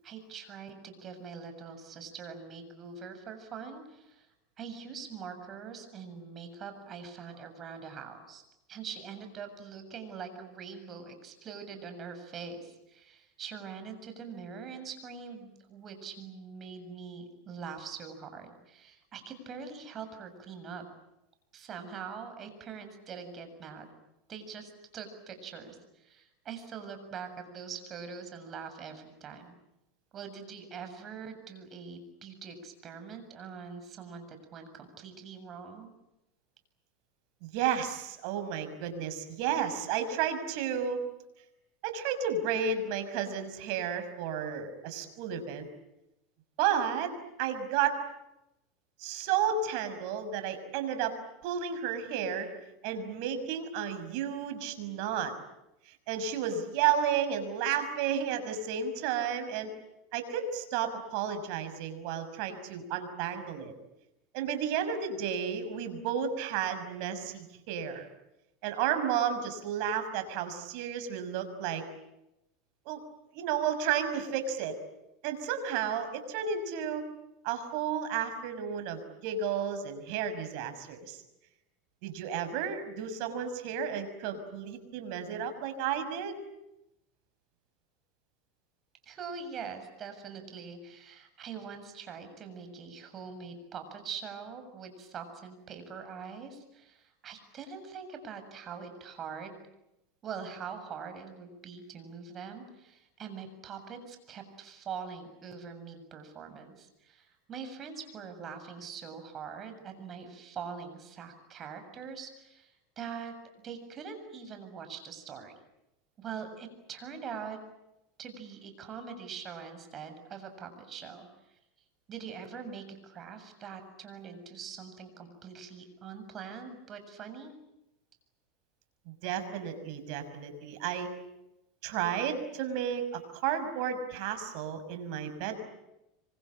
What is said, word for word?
I tried to give my little sister a makeover for fun. I used markers and makeup I found around the house, and she ended up looking like a rainbow exploded on her face. She ran into the mirror and screamed, which made me laugh so hard. I could barely help her clean up. Somehow, a parents didn't get mad. They just took pictures. I still look back at those photos and laugh every time. Well, did you ever do a beauty experiment on someone that went completely wrong? Yes. Oh my goodness. Yes. I tried to I tried to braid my cousin's hair for a school event, but I got so tangled that I ended up pulling her hair and making a huge knot. And she was yelling and laughing at the same time, and I couldn't stop apologizing while trying to untangle it. And by the end of the day, we both had messy hair. And our mom just laughed at how serious we looked like, well, you know, while trying to fix it. And somehow it turned into a whole afternoon of giggles and hair disasters. Did you ever do someone's hair and completely mess it up like I did? Oh, yes, definitely. I once tried to make a homemade puppet show with socks and paper eyes. I didn't think about how it hard, well, how hard it would be to move them, and my puppets kept falling over mid performance. My friends were laughing so hard at my falling sack characters that they couldn't even watch the story. Well, it turned out to be a comedy show instead of a puppet show. Did you ever make a craft that turned into something completely unplanned but funny? Definitely, definitely. I tried to make a cardboard castle in my bedroom,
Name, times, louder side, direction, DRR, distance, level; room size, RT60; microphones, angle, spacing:
voice 1, 0.0-4.3 4.6-8.4 8.7-20.8 21.5-23.9 24.3-29.5 30.1-35.9 89.0-99.6 100.2-113.3 113.6-115.5 116.2-117.6 118.2-121.6 122.1-127.6, right 6 dB, 35° right, 7 dB, 7.3 m, -43 dB
voice 2, 37.4-41.0 41.8-45.7 46.6-47.1 47.4-48.0 49.0-51.1 51.4-52.5 52.8-55.3 55.9-59.7 60.1-63.7 64.3-68.1 68.6-71.8 72.9-73.0 73.3-74.7 75.2-77.0 77.4-81.2 82.0-86.4 129.1-131.1 131.8-135.6, right 8 dB, 60° right, 8 dB, 6.0 m, -32 dB
26.5 x 25.0 x 8.8 m, 0.90 s
supercardioid pair, 120°, 0 cm